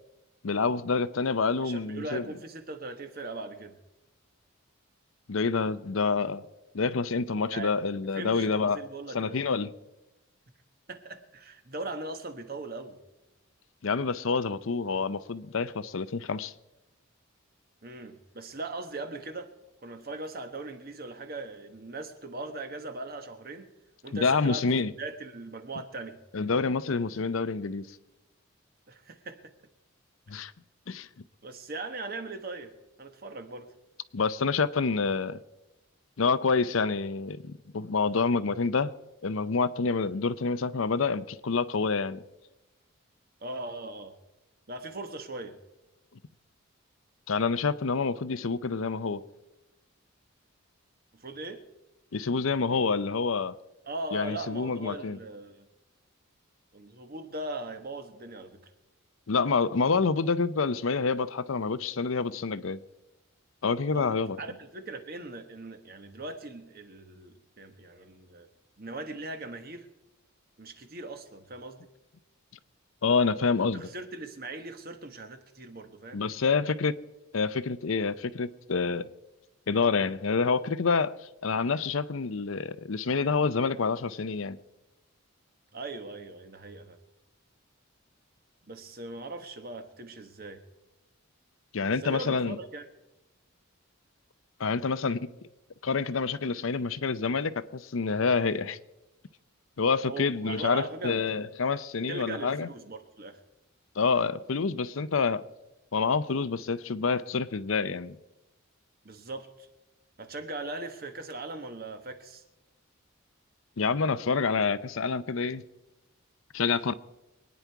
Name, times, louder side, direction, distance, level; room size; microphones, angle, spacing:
voice 1, 0.4-2.2 5.3-6.5 6.7-8.8 9.1-9.7 13.8-16.5 24.1-24.9 26.3-27.8 30.3-30.5 30.9-31.1 34.1-35.4 36.2-38.9 39.2-42.2 47.3-49.2 52.1-53.6 54.1-55.2 59.3-62.8 63.6-64.4 73.0-73.9 76.1-76.9 77.3-79.0 79.7-81.1 81.4-84.6 91.7-92.6 94.6-95.3 95.8-98.8 99.8-102.7 104.0-105.4 105.9-108.2 113.8-115.6 116.5-116.9, left 4 dB, 70° left, 0.6 m, -27 dB
voice 2, 1.6-3.8 7.5-7.7 8.1-9.4 10.9-13.0 17.8-19.5 19.8-23.7 24.0-24.7 25.0-26.2 28.9-29.4 31.4-33.7 43.4-44.2 44.7-45.6 51.1-51.6 53.9-55.7 56.7-58.6 63.9-68.5 68.8-69.9 70.6-71.9 73.6-76.2 85.7-87.0 88.7-90.6 92.0-92.9 100.0-101.4 102.1-103.4 109.0-109.7 110.2-112.4, right 2 dB, 45° right, 1.3 m, -39 dB
24.5 x 9.6 x 4.7 m
head